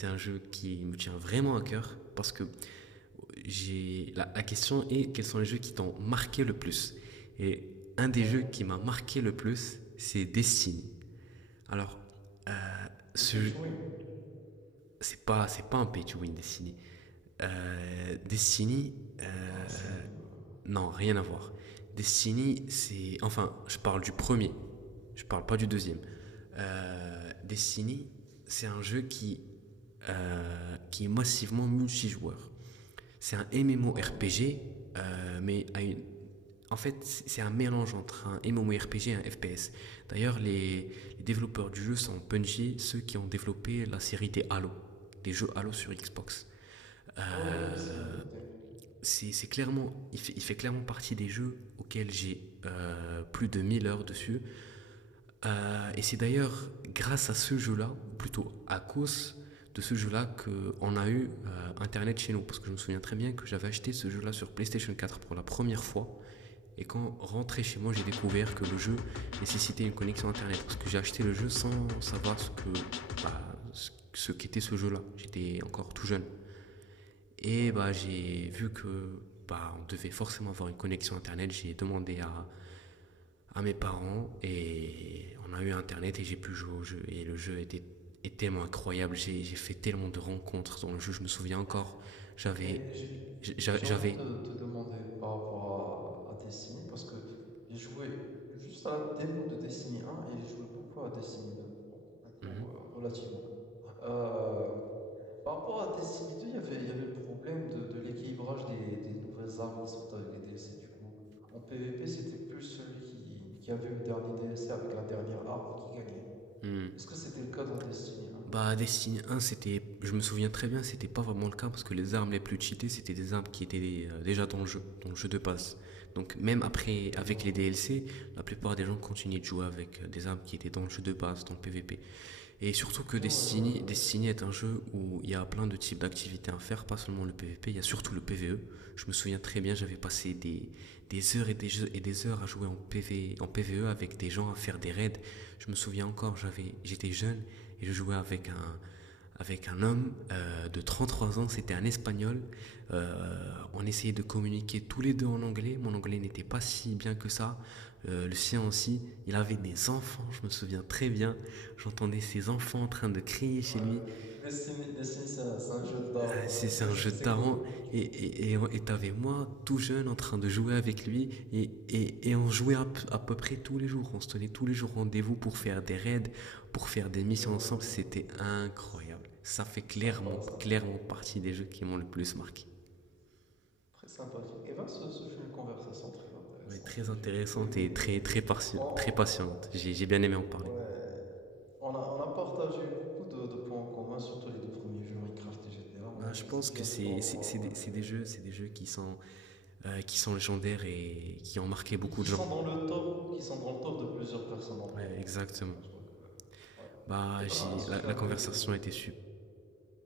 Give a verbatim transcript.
C'est un jeu qui me tient vraiment à cœur parce que j'ai la, la question est quels sont les jeux qui t'ont marqué le plus. Et un des jeux qui m'a marqué le plus, c'est Destiny. Alors, euh, ce jeu, c'est pas, c'est pas un pay to win, Destiny. Euh, Destiny, euh, non, rien à voir. Destiny, c'est, enfin, je parle du premier, je parle pas du deuxième. Euh, Destiny, c'est un jeu qui, euh, qui est massivement multijoueur. C'est un M M O R P G, euh, mais à une, en fait, c'est un mélange entre un M M O R P G et un F P S. D'ailleurs, les, les développeurs du jeu sont Bungie, ceux qui ont développé la série des Halo, des jeux Halo sur Xbox. Euh, c'est, c'est clairement, il fait, il fait clairement partie des jeux auxquels j'ai euh, plus de mille heures dessus. Euh, et c'est d'ailleurs grâce à ce jeu-là, plutôt à cause de ce jeu-là, qu'on a eu euh, Internet chez nous. Parce que je me souviens très bien que j'avais acheté ce jeu-là sur PlayStation quatre pour la première fois. Et quand rentré chez moi, j'ai découvert que le jeu nécessitait une connexion Internet. Parce que j'ai acheté le jeu sans savoir ce, que, bah, ce, ce qu'était ce jeu-là. J'étais encore tout jeune. Et bah, j'ai vu que bah, on devait forcément avoir une connexion Internet. J'ai demandé à, à mes parents et on a eu Internet et j'ai pu jouer au jeu. Et le jeu était, était tellement incroyable. J'ai, j'ai fait tellement de rencontres dans le jeu. Je me souviens encore. J'avais... J'avais... j'avais... Te, te demander par rapport à, à Destiny parce que j'ai joué juste à la démo de Destiny un et j'ai joué beaucoup à Destiny deux. Mm-hmm. euh, relativement. Euh, par rapport à Destiny deux, il y avait, il y avait le problème de, de l'équilibrage des, des nouvelles armes qui sortent avec les D L C. Du coup, en P V P, c'était plus celui qui, qui avait le dernier D L C avec la dernière arme qui gagnait. Mm. Est-ce que c'était le cas dans Destiny un? Bah, Destiny un, c'était, je me souviens très bien, c'était pas vraiment le cas parce que les armes les plus cheatées, c'était des armes qui étaient euh, déjà dans le jeu, dans le jeu de base. Donc même après, avec les D L C, la plupart des gens continuaient de jouer avec euh, des armes qui étaient dans le jeu de base, dans le P V P. Et surtout que Destiny, Destiny est un jeu où il y a plein de types d'activités à faire, pas seulement le P V P, il y a surtout le P V E. Je me souviens très bien, j'avais passé des, des heures et des, jeux, et des heures à jouer en, P V, en P V E avec des gens, à faire des raids. Je me souviens encore, j'avais, j'étais jeune et je jouais avec un, avec un homme euh, de trente-trois ans, c'était un Espagnol. Euh, on essayait de communiquer tous les deux en anglais, mon anglais n'était pas si bien que ça. Euh, le sien aussi, il avait des enfants, je me souviens très bien. J'entendais ses enfants en train de crier chez lui. Destiny, Destiny, c'est un jeu de daron. Euh, c'est, c'est un jeu de daron. Et, et, et, et t'avais moi, tout jeune, en train de jouer avec lui. Et, et, et on jouait à, à peu près tous les jours. On se donnait tous les jours rendez-vous pour faire des raids, pour faire des missions ensemble. C'était incroyable. Ça fait clairement, clairement partie des jeux qui m'ont le plus marqué. Très sympathique. Et ben, ce, ce fut une conversation très intéressante. Ouais, très intéressante et très, très, patient, très patiente. J'ai, j'ai bien aimé en parler. Ouais. On, a, on a partagé beaucoup de, de points en commun, surtout les deux premiers jeux, Minecraft et G T A. Ah, je pense que c'est, c'est, c'est, des, c'est des jeux, c'est des jeux qui sont, euh, qui sont légendaires et qui ont marqué beaucoup de gens. Qui sont dans le top, qui sont dans le top de plusieurs personnes. Ouais, exactement. Bah, j'ai, la, la conversation était super.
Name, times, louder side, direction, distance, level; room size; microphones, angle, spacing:
voice 1, 0.0-10.9 11.3-12.0 12.5-13.6 15.0-17.1 17.4-20.1 20.6-24.7 25.3-28.2 28.5-29.5 30.0-36.3 36.7-44.8 45.2-48.3 49.0-55.0 55.4-73.0 73.2-77.1 77.4-83.0 83.5-87.8 88.2-92.8 93.4-94.2 102.4-102.8 116.6-117.1 118.5-164.4 166.2-167.6 167.9-182.6 186.7-190.7 196.1-202.4 204.9-205.8 206.5-209.1, right 6 dB, 55° right, 0.4 m, -35 dB
voice 2, 13.1-13.8 19.5-20.4 33.9-34.2 47.3-48.5 77.6-77.8 91.7-91.8 92.6-93.1 93.7-97.4 97.7-98.1 98.5-103.4 103.8-104.7 105.2-111.1 111.5-116.2 116.9-118.4 127.1-127.5 133.1-133.8 163.6-167.5 177.3-178.0 180.0-180.4 183.9-187.3 187.5-188.2 188.7-189.0 190.6-191.2 191.8-198.0 202.0-203.0 203.3-205.3 205.9-206.3 206.8-206.9 207.4-208.6, equal, 25° right, 2.8 m, -40 dB
sound 1, 68.0-73.4, left 6 dB, 65° left, 0.4 m, -40 dB
14.5 x 13.5 x 6.4 m
head